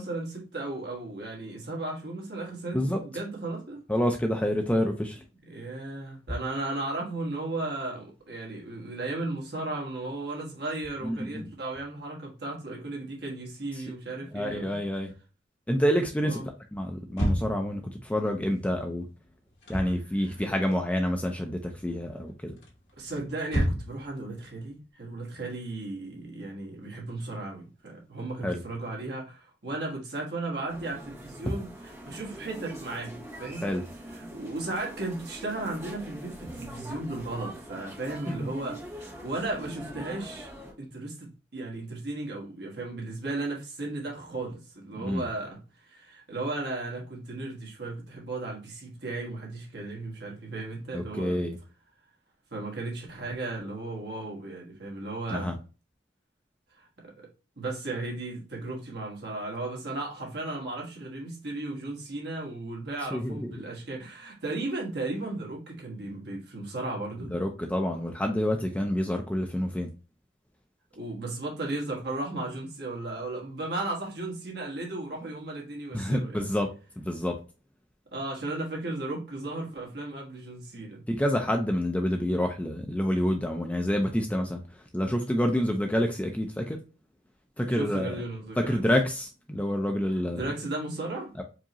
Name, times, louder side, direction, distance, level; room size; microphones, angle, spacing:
voice 1, 0.0-3.8 5.4-14.8 16.2-16.5 19.9-20.0 20.2-20.4 23.0-33.7 34.1-40.5 40.8-45.6 45.9-51.4 52.5-55.5 56.7-57.3 57.6-67.3 70.9-76.5 78.1-81.0 87.7-88.8 90.3-91.3, right 2 dB, 55° right, 1.5 m, -35 dB
voice 2, 3.9-5.2 11.0-11.5 14.3-15.1 15.7-16.4 16.7-19.1 19.7-22.5 28.4-28.6 33.6-33.8 38.3-38.4 45.0-45.2 50.9-51.6 55.3-55.6 63.1-63.4 67.3-69.9 75.9-76.7 77.0-77.4 81.1-84.6 84.9-86.8 87.6-88.2 88.6-90.4 91.4-91.5, equal, 5° left, 0.4 m, -28 dB
sound 1, 17.1-17.7 19.5-20.0 20.3-21.3 21.5-22.0 22.6-24.1, equal, 80° left, 1.5 m, -29 dB
sound 2, 30.7-40.7, right 1 dB, 15° right, 1.1 m, -43 dB
4.7 x 2.8 x 2.8 m
head